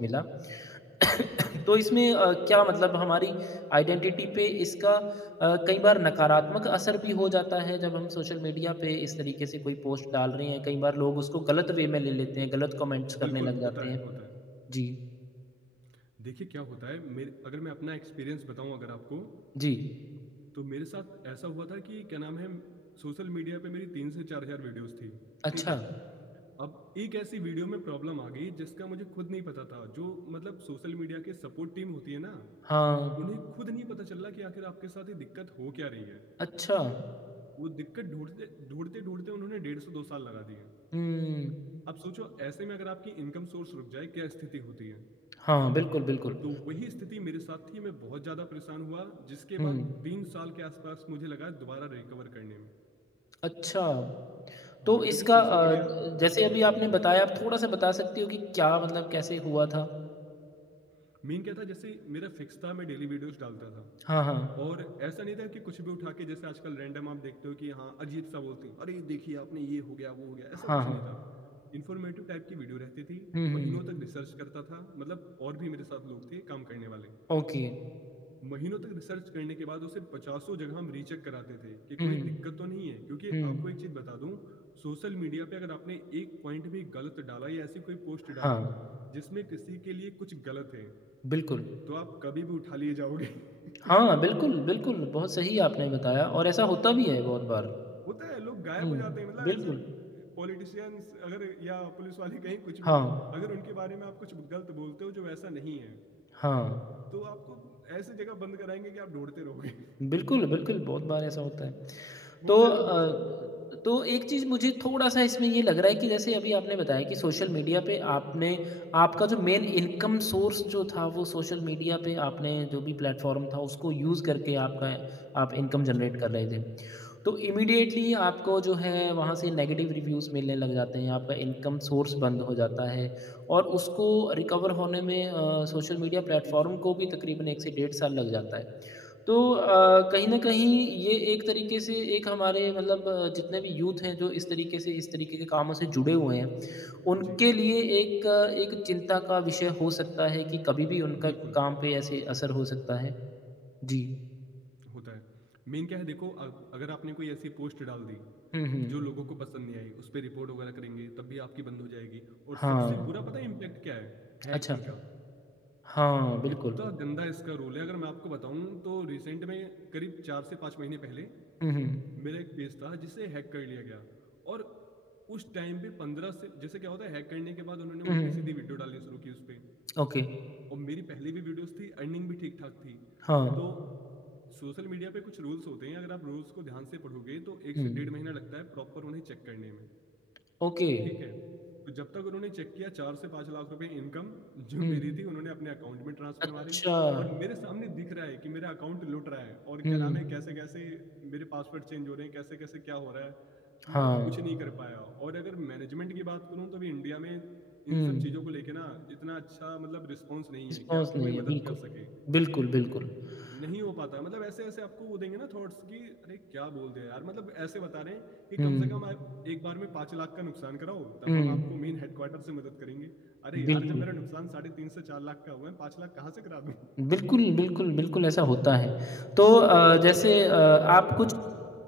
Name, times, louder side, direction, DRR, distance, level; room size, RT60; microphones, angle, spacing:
voice 1, 0.0-5.0 5.4-14.0 14.7-14.9 19.6-19.8 25.4-25.8 32.7-33.2 36.4-37.0 40.9-41.5 45.4-46.4 49.6-49.8 53.4-54.1 54.5-59.9 64.1-64.5 70.7-71.0 73.3-73.8 77.3-77.8 82.0-82.3 83.3-83.6 88.4-88.7 91.2-91.6 93.8-97.7 98.8-99.0 99.4-99.8 102.9-103.1 106.3-106.8 110.0-113.2 113.7-125.0 125.3-153.1 153.8-154.1 158.5-158.9 162.6-163.0 165.9-166.7 171.6-172.0 178.0-178.4 180.0-180.3 183.2-183.6 187.7-188.0 190.6-191.0 194.8-195.0 196.4-197.2 199.8-200.2 203.9-204.3 207.9-208.2 210.9-211.6 212.3-213.1 213.3-213.6 218.6-218.9 221.3-221.6 223.5-224.0 227.0-231.3, left 1 dB, 20° left, 9 dB, 1.0 m, -27 dB
voice 2, 13.1-14.3 16.2-19.3 20.5-22.6 23.0-25.2 25.5-25.8 26.6-32.5 33.2-36.2 37.6-40.7 41.9-45.1 46.4-52.7 54.8-55.9 56.2-56.6 61.2-63.9 64.6-71.2 71.7-77.1 78.4-88.6 89.1-90.9 91.9-93.7 98.0-99.8 100.4-103.0 103.3-106.0 107.1-109.9 112.4-113.5 125.9-126.1 136.4-136.8 147.2-147.4 151.1-151.5 154.9-155.2 155.7-158.3 158.8-164.1 164.4-165.0 166.5-171.3 172.2-174.1 174.5-174.7 175.3-179.6 180.7-183.0 183.6-183.8 184.5-189.9 191.0-191.3 191.9-196.8 197.1-203.3 203.9-207.5 207.9-212.1 213.5-218.3 218.5-223.1 223.4-226.8 230.0-230.2, right 2 dB, 60° right, 4 dB, 0.7 m, -39 dB
26.0 x 22.5 x 9.7 m, 2.9 s
head